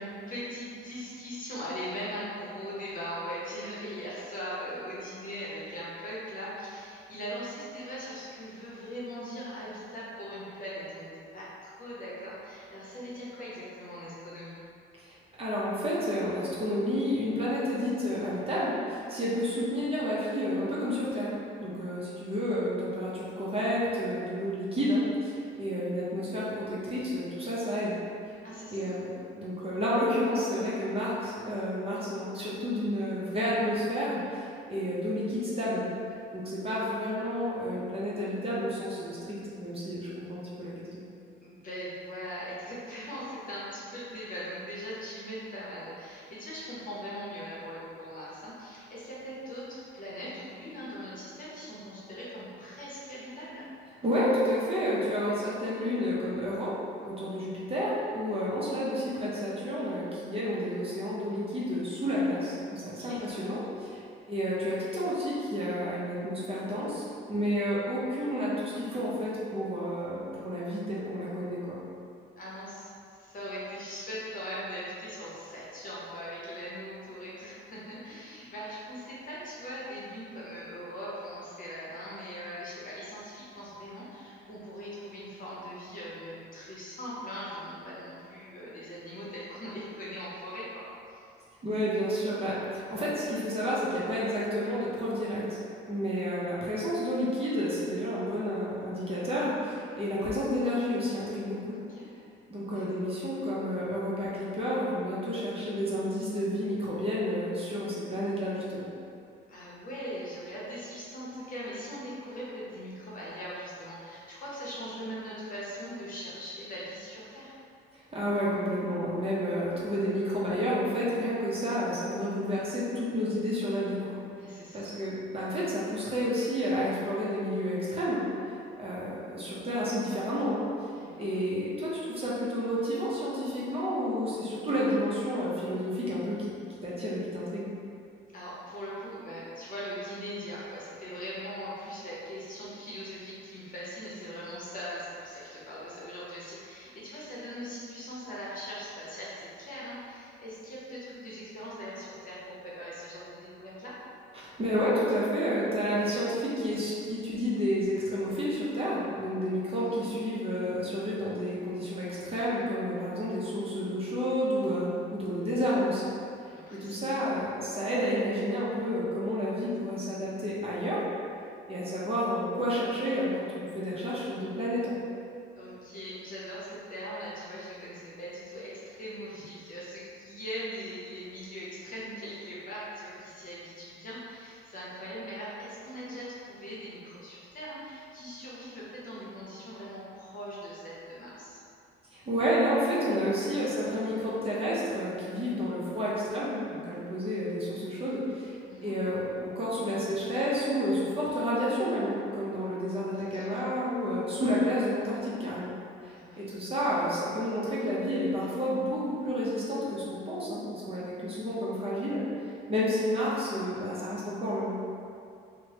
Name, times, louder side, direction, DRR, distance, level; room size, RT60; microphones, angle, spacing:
voice 1, 0.0-14.6 28.4-29.0 41.4-53.7 62.8-63.2 72.4-72.9 73.3-91.2 101.7-102.1 102.6-103.1 109.5-117.6 124.4-125.0 131.0-131.5 138.3-154.0 159.7-160.0 166.5-167.1 175.5-191.6 198.6-198.9 203.1-203.7 206.1-206.4, equal, 45° left, -6 dB, 0.8 m, -40 dB
voice 2, 14.9-21.3 21.6-28.0 28.7-35.9 36.3-40.9 54.0-56.7 57.0-64.0 64.3-71.8 91.6-95.6 95.9-101.8 102.5-108.9 117.9-124.2 124.7-130.9 131.2-137.7 154.3-166.1 166.4-171.0 171.7-174.9 192.1-198.6 198.8-205.7 206.0-212.2 212.7-214.7, equal, 30° right, -7 dB, 0.7 m, -30 dB
2.9 x 2.1 x 2.8 m, 2.4 s
cardioid pair, 90°, 20 cm